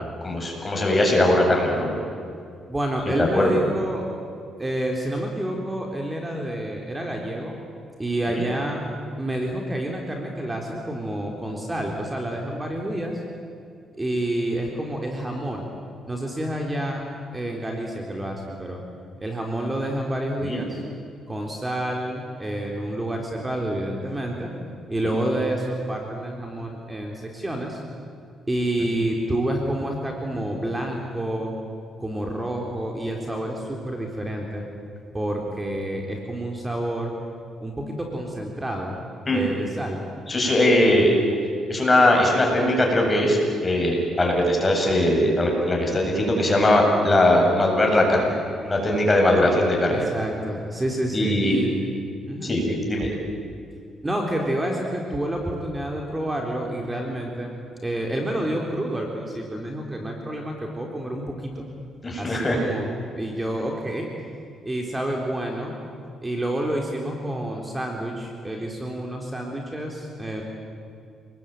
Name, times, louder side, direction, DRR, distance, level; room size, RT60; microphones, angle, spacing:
voice 1, 0.2-1.9 3.0-3.6 8.4-8.5 20.4-20.6 25.0-25.2 28.8-28.9 39.3-39.4 40.3-41.2 41.7-48.3 48.6-50.0 51.1-51.6 52.4-53.1 62.0-62.6, left 1 dB, 25° left, 1 dB, 8.0 m, -20 dB
voice 2, 2.7-4.0 4.6-7.6 8.0-8.8 9.2-13.2 14.0-15.7 16.1-17.0 17.3-18.8 19.2-20.8 21.3-24.5 24.9-27.8 28.5-31.6 32.0-34.7 35.1-37.1 37.6-40.0 49.9-51.8 52.3-52.5 54.0-57.5 57.8-61.7 62.2-62.9 63.2-64.1 64.6-65.7 66.2-70.4, right 1 dB, 15° right, 1 dB, 4.0 m, -28 dB
29.0 x 21.0 x 9.3 m, 2.4 s
cardioid pair, 90°, 0 cm